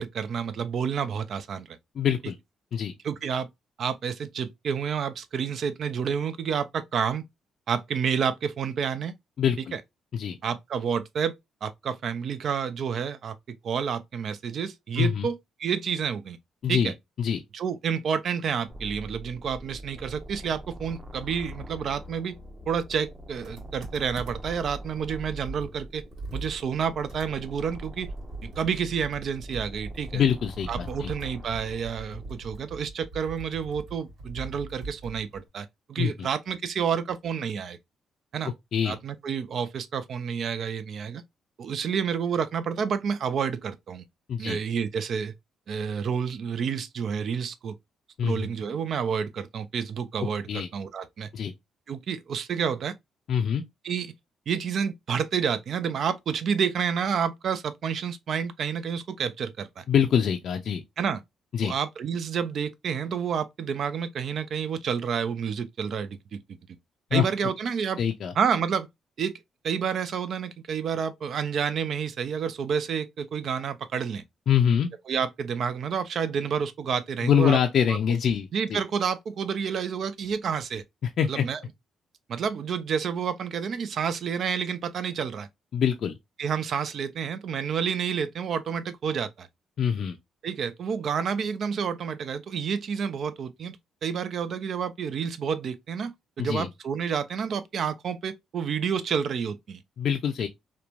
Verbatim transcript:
करना मतलब बोलना बहुत आसान रहता है। बिल्कुल। जी। क्योंकि आप आप ऐसे चिपके हुए हो, आप स्क्रीन से इतने जुड़े हुए हो क्योंकि आपका काम, आपके मेल आपके फ़ोन पे आने हैं, ठीक बिल्कुल। है? जी। आपका व्हाट्सएप, आपका फैमिली का जो है, आपके कॉल, आपके मैसेजेस, हुँ, ये हुँ। तो ये चीज़ें हो गई, ठीक जी, है? जी। जो इम्पोर्टेंट है आपके लिए मतलब जिनको आप मिस नहीं कर सकते इसलिए आपको फ़ोन कभी मतलब रात में भी थोड़ा चेक अ, करते रहना पड़ता है या रात में मुझे मैं जनरल करके मुझे सोना पड़ता है मजबूरन क्योंकि कभी किसी इमरजेंसी आ गई, ठीक है? बिल्कुल सही आप कहा। उठ जी। नहीं पाए या कुछ हो गया तो इस चक्कर में मुझे वो तो जनरल करके सोना ही पड़ता है क्योंकि हुँ, हुँ। रात में किसी और का फ़ोन नहीं आएगा, है ना? ओके। रात में कोई ऑफ़िस का फ़ोन नहीं आएगा, ये नहीं आएगा, तो इसलिए मेरे को वो रखना पड़ता है बट मैं अवॉइड करता हूँ। अ, जी। ये जैसे अ, रोल्स रील्स जो है, रील्स को हुँ, हुँ। स्क्रॉलिंग जो है वो मैं अवॉइड करता हूँ, फ़ेसबुक अवॉइड ओके। करता हूँ रात में, जी। क्योंकि उससे क्या होता है हुँ, हुँ। कि ये चीज़ें बढ़ते जाती हैं ना दिमा आप कुछ भी देख रहे हैं ना, आपका सबकॉन्शियस माइंड कहीं न कहीं उसको कैप्चर कर रहा है। बिल्कुल सही कहा। जी। है ना? तो जी। आप रील्स जब देखते हैं तो वो आपके दिमाग में कहीं न कहीं वो चल रहा है, वो म्यूज़िक चल रहा है डिग, डिग, डिग, डिग। कई हाँ, बार क्या होता है ना कि आप सही कहा। हाँ, मतलब एक कई बार ऐसा होता है ना कि कई बार आप अनजाने में ही सही अगर सुबह से एक कोई गाना पकड़ लें हुँ, हुँ। या कोई आपके दिमाग में तो आप शायद दिन भर उसको गाते रहेंगे और आप गुनगुनाते रहेंगे। जी, जी, जी। फिर खुद आपको खुद रियलाइज़ होगा कि ये कहाँ से है? मतलब मैं मतलब जो जैसे वो अपन कहते हैं ना कि साँस ले रहे हैं लेकिन पता नहीं चल रहा है, बिल्कुल। कि हम साँस लेते हैं तो मैनुअली नहीं लेते हैं, वो ऑटोमैटिक हो जाता है। हुँ, हुँ। ठीक है, तो वो गाना भी एकदम से ऑटोमैटिक आया, तो ये चीज़ें बहुत होती हैं। तो कई बार क्या होता है कि जब आप ये रील्स बहुत देखते हैं ना, तो जब जी, आप सोने जाते हैं ना, तो आपकी आँखों पे वो वीडियोज़ चल रही होती हैं। बिल्कुल सही।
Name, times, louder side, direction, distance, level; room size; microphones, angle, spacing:
voice 1, 0.0-1.8 3.0-3.5 3.8-7.2 7.7-9.2 9.7-9.8 10.4-11.3 11.6-16.4 16.7-16.9 17.5-22.4 22.7-26.0 26.3-28.1 28.4-30.2 30.7-37.8 38.3-38.5 38.8-41.2 41.6-44.0 44.4-45.3 45.7-47.7 48.2-51.3 51.9-53.0 53.8-54.1 54.5-59.8 61.0-61.2 61.6-66.4 67.1-68.0 68.4-68.9 69.2-74.2 75.1-77.6 77.9-78.0 78.5-80.8 81.3-81.6 82.3-85.5 86.4-89.5 90.4-93.8 94.0-99.8, right 7 dB, 60° right, 0.4 m, -29 dB
voice 2, 2.0-2.4 2.7-2.9 9.4-9.7 10.1-10.4 15.0-15.3 16.6-16.9 17.2-17.4 30.1-31.1 36.0-36.3 38.7-39.0 44.3-44.6 48.2-48.5 50.5-50.7 51.3-51.5 53.3-53.6 59.9-60.8 61.5-61.8 67.1-67.5 68.0-68.3 74.5-74.9 77.2-78.8 81.2-81.5 85.7-86.2 89.8-90.2 96.4-96.7 100.0-100.5, left 8 dB, 60° left, 0.4 m, -24 dB
sound 1, 18.7-32.4, equal, 10° right, 0.6 m, -43 dB
Computer keyboard, 23.4-24.6 25.1-25.2 25.5-28.7 29.0-35.5, right 2 dB, 80° right, 1.3 m, -41 dB
3.0 x 2.2 x 2.3 m
cardioid pair, 90°, 0 cm